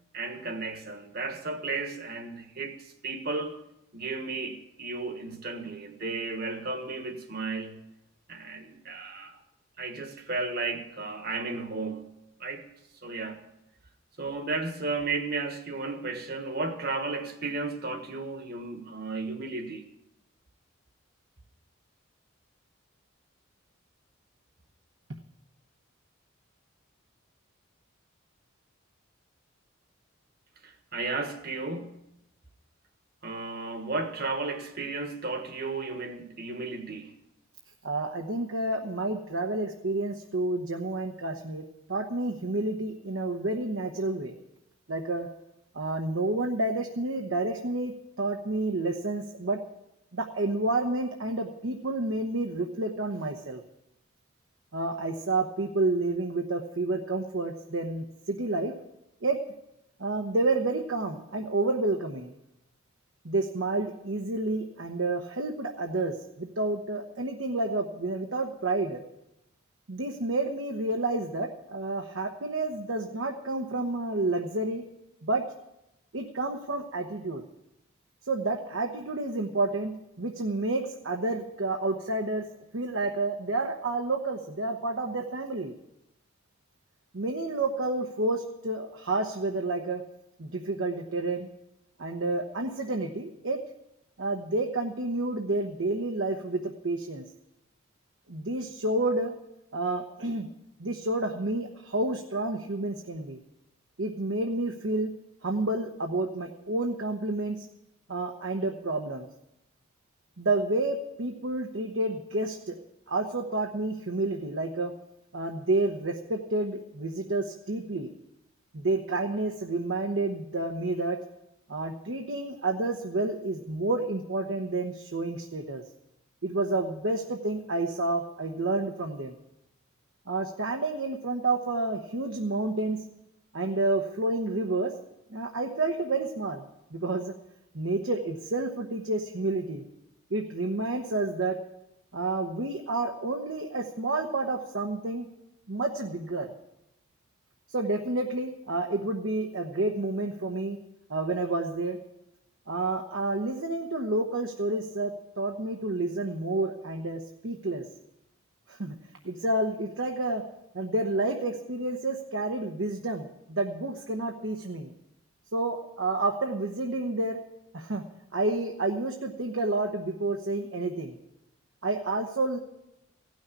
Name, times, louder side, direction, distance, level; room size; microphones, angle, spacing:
voice 1, 0.1-3.6 3.9-7.7 8.3-9.4 9.8-12.1 12.4-12.6 13.0-13.4 14.2-19.8 30.6-31.9 33.2-37.1, right 3 dB, 50° right, 1.4 m, -34 dB
voice 2, 37.8-41.6 41.9-44.3 44.9-45.3 45.7-47.9 48.2-49.6 50.1-53.6 54.7-58.7 59.2-59.4 60.0-62.3 63.2-69.0 69.9-74.8 75.2-75.4 76.1-77.4 78.3-79.9 80.2-82.4 82.7-85.7 87.1-90.0 90.4-91.5 92.0-93.6 94.2-97.2 98.3-99.3 99.7-100.5 100.8-103.4 104.0-105.1 105.4-107.6 108.1-109.3 110.4-112.8 113.1-114.9 115.3-118.1 118.7-121.2 121.7-125.8 126.4-129.3 130.3-133.0 133.5-134.9 135.3-136.6 136.9-137.3 137.7-139.8 140.3-141.6 142.1-145.3 145.7-146.5 147.7-150.8 151.1-152.0 152.7-157.8 158.7-158.9 159.2-160.4 160.7-164.9 165.5-167.4 167.7-168.0 168.3-171.2 171.8-172.6, right 2 dB, 75° right, 1.0 m, -29 dB
16.5 x 6.4 x 8.4 m
head